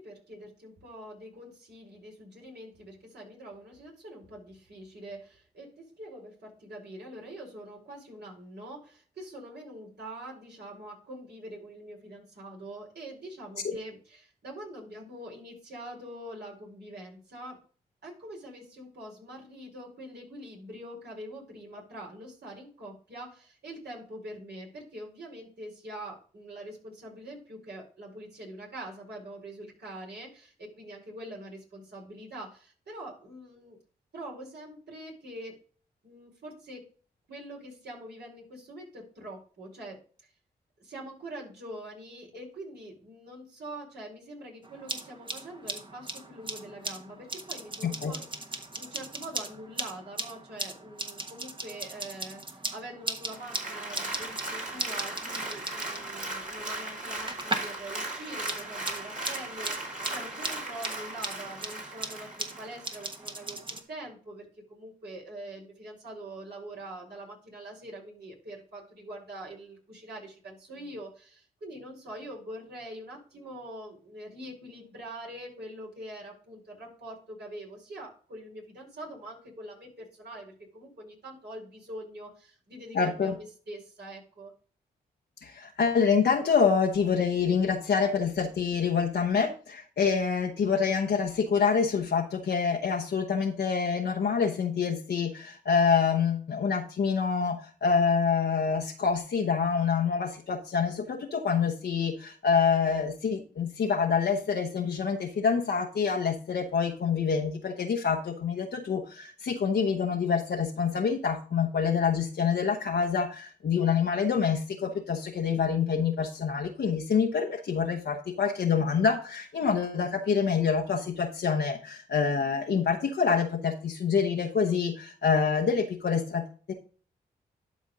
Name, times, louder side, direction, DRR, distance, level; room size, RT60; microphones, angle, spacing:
voice 1, 0.0-17.6 18.0-33.8 34.1-35.6 36.0-36.8 37.3-40.0 40.8-84.5, right 1 dB, 65° right, -3 dB, 4.8 m, -44 dB
sound 1, 44.6-57.8 58.1-63.8, right 2 dB, 25° right, 1.3 m, -38 dB
voice 2, 47.8-48.1 82.9-83.3 85.4-126.7, left 6 dB, 65° left, 2 dB, 0.9 m, -26 dB
Applause, 53.3-63.1 63.5-63.6, right 2 dB, 45° right, 3.1 m, -37 dB
11.5 x 4.2 x 3.8 m, 0.41 s
supercardioid pair, 45°, 19 cm